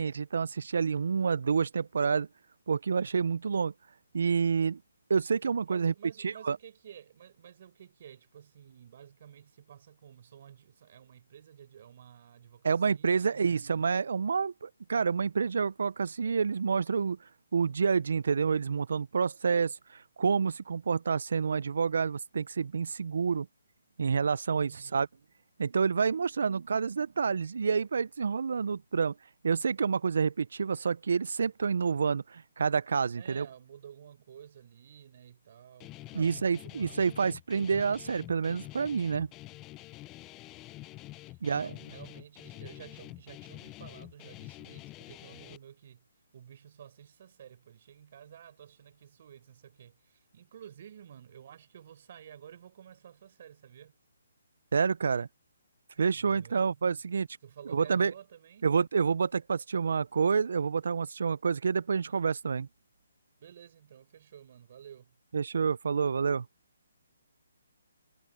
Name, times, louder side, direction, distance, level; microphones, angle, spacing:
voice 1, 0.0-2.3 2.7-3.7 4.1-4.8 5.1-6.6 12.6-17.2 17.5-23.5 24.0-25.1 25.6-29.1 29.4-33.5 36.1-39.3 41.4-41.7 54.7-55.3 56.0-57.3 57.7-58.1 58.6-62.7 65.3-66.5, right 5 dB, 65° right, 0.3 m, -28 dB
voice 2, 5.6-13.7 24.6-25.0 33.1-37.3 41.2-46.1 46.3-53.9 56.2-56.8 57.4-58.7 63.4-65.1, right 9 dB, 40° right, 5.7 m, -52 dB
Guitar, 35.8-45.6, left 18 dB, 15° left, 0.6 m, -47 dB
hypercardioid pair, 170°, 0 cm